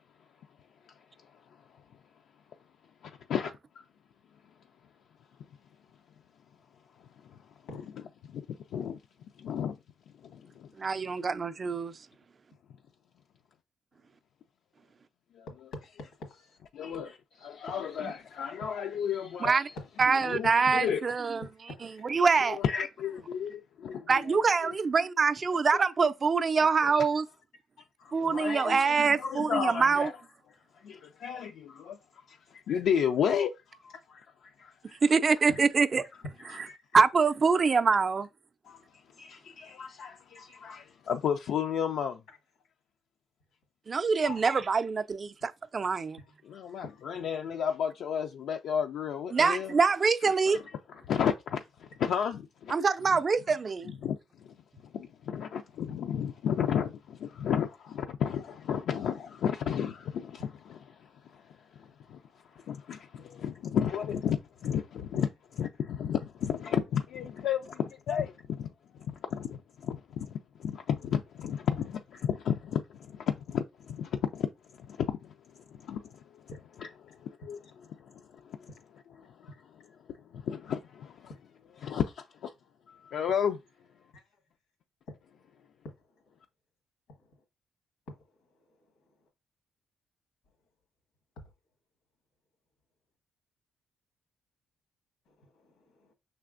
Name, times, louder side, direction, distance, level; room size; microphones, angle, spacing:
voice 1, 3.0-3.8 7.2-7.4 8.3-8.5 8.7-9.0 9.4-9.8 10.2-10.7 15.3-15.5 16.7-19.6 20.1-21.0 22.5-24.1 26.8-27.1 28.0-30.1 30.8-32.0 32.3-33.9 34.4-35.0 36.5-36.8 38.7-38.8 39.2-42.2 46.4-49.7 51.1-52.7 53.9-54.5 54.9-61.4 61.8-62.2 62.5-65.3 65.6-68.7 69.1-74.5 74.8-75.3 75.7-76.5 76.8-77.6 78.0-78.7 79.2-79.5 80.3-81.3 81.8-82.5 82.9-83.6, left 8 dB, 75° left, 0.3 m, -33 dB
voice 2, 10.8-11.9 18.0-18.1 19.4-19.7 20.0-21.5 21.8-22.6 24.1-27.2 28.1-30.1 35.0-36.0 36.9-38.3 43.9-46.2 49.3-50.6 52.7-53.9, right 5 dB, 40° right, 0.3 m, -25 dB
voice 3, 15.5-16.1 18.6-18.7 21.4-22.0 35.5-35.6 44.2-44.4 46.8-46.9 76.5-76.6 81.3-81.4 84.1-84.2 85.8-85.9 87.1-87.2 88.1-88.2 95.3-96.1, left 2 dB, 90° left, 1.3 m, -45 dB
5.8 x 3.3 x 2.4 m
cardioid pair, 90°, 0 cm